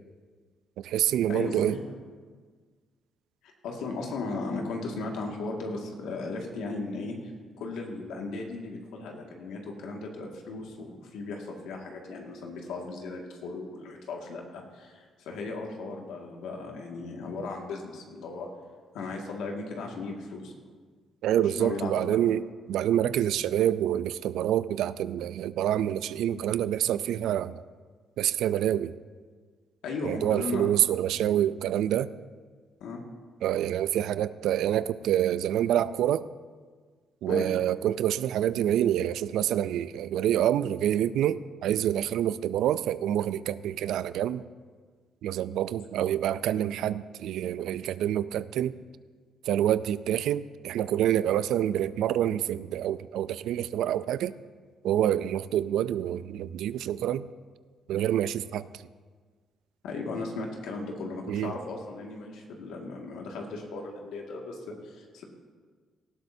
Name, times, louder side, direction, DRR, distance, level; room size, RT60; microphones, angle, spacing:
voice 1, 0.8-1.7 21.2-27.6 28.2-28.9 30.1-32.1 33.4-36.2 37.2-44.4 45.2-48.7 49.5-54.3 54.8-57.2 57.9-58.7 61.3-61.5, right 11 dB, 85° right, 15 dB, 0.4 m, -27 dB
voice 2, 1.3-1.8 3.4-7.3 7.6-18.5 18.9-20.5 21.4-22.2 29.8-30.8 32.8-33.0 37.3-37.5 59.8-65.2, left 3 dB, 90° left, 0 dB, 1.9 m, -36 dB
18.5 x 12.0 x 2.7 m, 1.5 s
cardioid pair, 90°, 0 cm